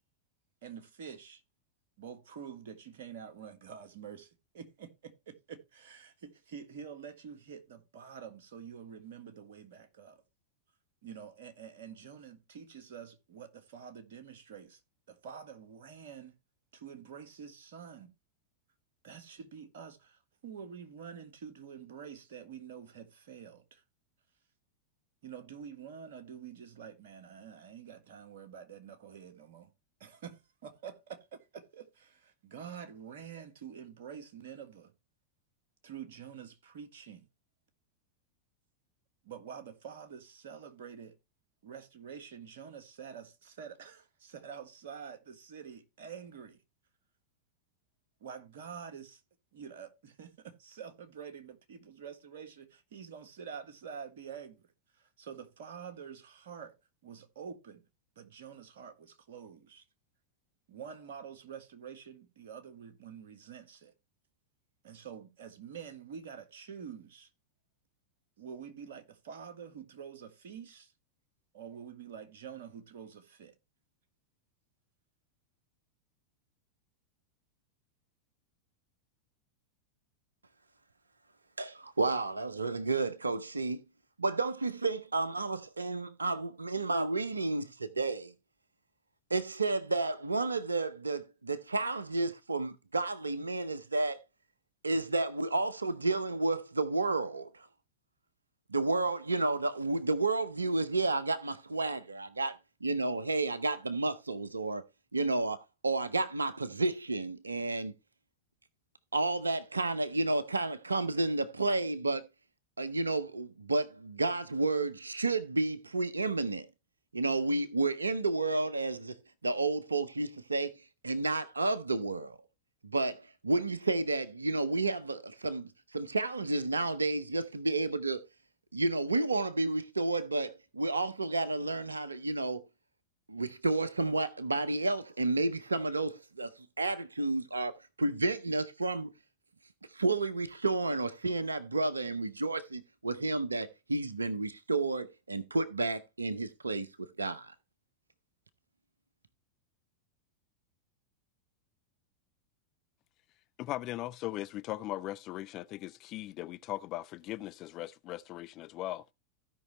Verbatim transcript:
and the fish both prove that you can't outrun God's mercy. he, he'll let you hit the bottom so you'll remember the way back up. You know, and, and Jonah teaches us what the Father demonstrates. The Father ran to embrace his Son. That should be us. Who are we running to to embrace that we know have failed? You know, do we run or do we just like, man, I, I ain't got time to worry about that knucklehead no more. God ran to embrace Nineveh through Jonah's preaching. But while the Father celebrated restoration, Jonah sat, sat, sat outside the city angry. While God is, you know, celebrating the people's restoration, he's going to sit outside and be angry. So the Father's heart was open, but Jonah's heart was closed. One models restoration, the other one resents it. And so as men, we got to choose. Will we be like the Father who throws a feast, or will we be like Jonah who throws a fit? Wow, that was really good, Coach C. But don't you think, um, I was in, uh, in my readings today, it said that one of the, the, the challenges for godly men is that, is that we're also dealing with the world. The world, you know, the, the world view is, yeah, I got my swagger. I got, you know, hey, I got the muscles, or, you know, or I got my position, and all that kind of, you know, kind of comes into play. But, uh, you know, but God's word should be preeminent. You know, we, we're in the world, as the, the old folks used to say, and not of the world. But wouldn't you say that, you know, we have uh, some some challenges nowadays just to be able to, you know, we want to be restored, but we also got to learn how to, you know, restore somebody else. And maybe some of those uh, attitudes are preventing us from fully restoring or seeing that brother and rejoicing with him that he's been restored and put back in his place with God. And Papa, then also, as we're talking about restoration, I think it's key that we talk about forgiveness as rest- restoration as well.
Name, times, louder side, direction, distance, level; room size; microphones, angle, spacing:
voice 1, 0.6-1.4 2.0-10.2 11.0-14.8 15.1-16.4 16.7-18.1 19.0-23.8 25.2-29.7 30.0-34.9 35.8-37.3 39.2-41.1 41.6-46.6 48.2-49.2 49.5-54.6 55.0-56.8 57.0-57.8 58.1-59.8 60.7-63.9 64.8-67.3 68.4-70.9 71.5-73.5, right 7 dB, 55° right, 1.6 m, -47 dB
voice 2, 81.6-83.8 84.2-88.3 89.3-94.2 94.8-97.7 98.7-104.8 105.1-107.9 109.1-112.2 112.8-116.7 117.1-119.2 119.4-120.8 121.0-122.4 122.8-128.2 128.7-132.6 133.3-139.1 139.9-147.5, right 2 dB, 80° right, 0.6 m, -31 dB
voice 3, 153.6-159.0, left 15 dB, 40° left, 0.4 m, -39 dB
15.0 x 5.5 x 3.2 m
figure-of-eight pair, 90°, 0 cm